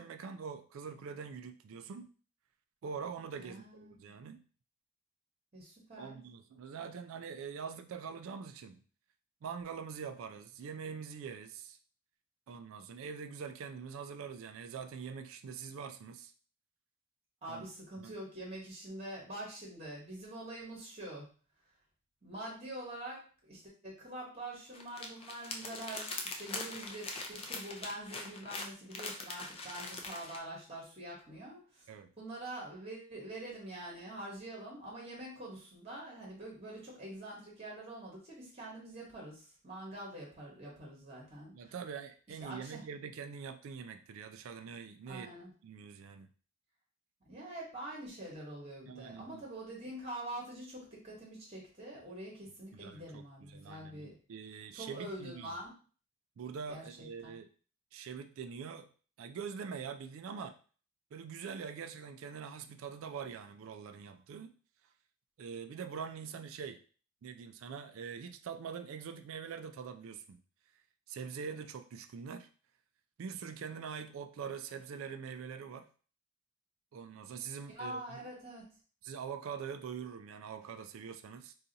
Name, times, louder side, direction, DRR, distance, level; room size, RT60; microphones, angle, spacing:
voice 1, 0.0-2.1 2.8-4.4 6.0-8.8 9.4-11.8 12.5-16.3 17.5-17.7 18.0-18.1 31.9-32.1 41.5-45.3 45.6-46.3 48.9-49.4 52.7-55.5 56.4-57.5 57.9-58.9 59.2-60.5 61.1-64.5 65.4-66.8 67.2-70.4 71.1-72.5 73.2-75.9 76.9-78.2 79.0-81.5, right 6 dB, 75° right, 8 dB, 0.3 m, -44 dB
voice 2, 3.4-4.1 5.5-6.2 17.4-21.3 22.2-31.9 32.2-41.7 42.4-42.8 45.1-45.5 47.3-54.1 54.7-55.7 56.7-57.4 77.7-78.7, right 1 dB, 30° right, -3 dB, 1.0 m, -45 dB
sound 1, 24.7-30.4, left 3 dB, 25° left, 0.4 m, -42 dB
2.7 x 2.4 x 3.8 m, 0.40 s
head